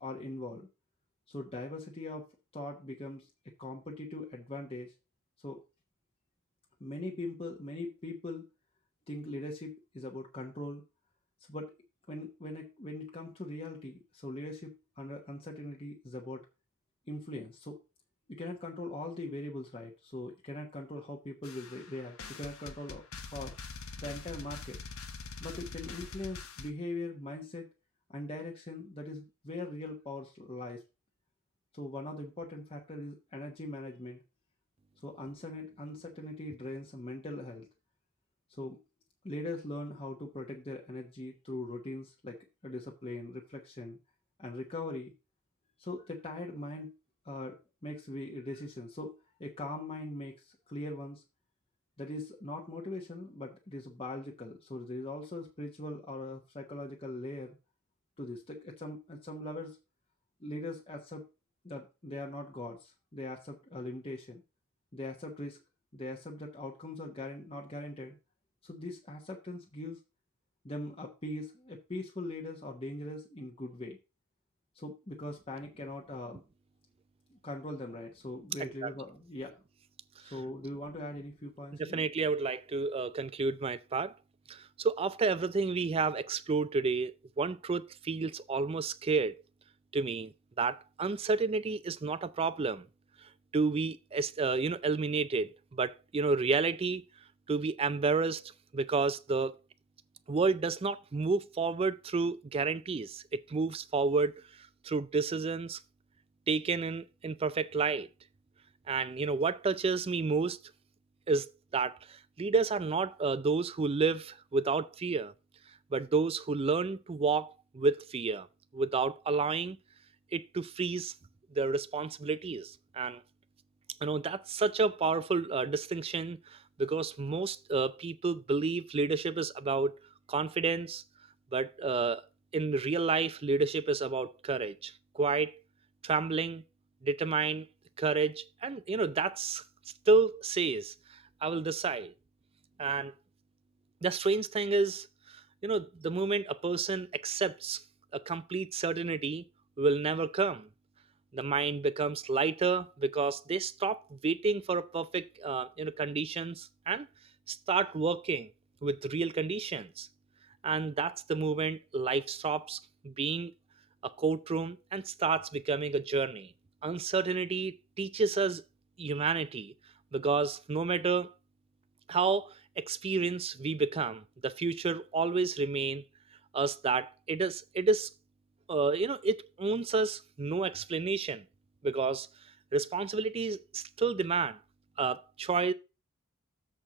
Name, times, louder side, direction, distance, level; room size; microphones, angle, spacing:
voice 1, 0.0-0.7 1.3-2.3 2.5-3.3 3.6-4.9 5.4-5.6 6.8-8.5 9.1-10.8 11.5-11.7 12.1-16.4 17.1-17.8 18.3-23.0 23.3-24.8 25.4-27.7 28.1-30.8 31.7-34.2 35.0-37.7 38.5-38.8 39.2-44.0 44.4-45.1 45.8-46.9 47.2-51.2 52.0-57.5 58.2-59.8 60.4-61.3 61.6-64.4 64.9-65.6 65.9-68.2 68.6-70.0 70.6-74.0 74.7-76.4 77.3-79.6 80.2-82.0, left 1 dB, 25° left, 1.1 m, -41 dB
sound 1, 21.4-26.7, left 4 dB, 90° left, 1.1 m, -44 dB
voice 2, 78.6-78.9 81.8-84.1 84.5-89.3 89.9-90.3 90.6-92.8 93.5-97.0 97.5-99.5 100.3-105.8 106.5-108.1 108.9-110.6 111.3-115.3 115.9-118.5 118.7-119.8 120.3-121.1 121.6-123.2 124.0-130.0 130.3-131.0 131.5-132.2 132.5-135.5 136.0-136.6 137.0-137.7 138.0-139.6 140.1-142.1 142.8-143.1 144.0-147.8 148.1-149.4 149.8-150.7 151.3-157.1 157.5-158.5 158.8-160.1 160.6-163.5 164.0-166.5 166.8-168.6 169.0-169.7 170.1-171.3 172.1-176.0 176.5-178.1 178.7-181.4 181.8-182.3 182.7-184.6 185.0-185.7, right 4 dB, 25° right, 0.4 m, -30 dB
7.3 x 4.5 x 6.3 m
head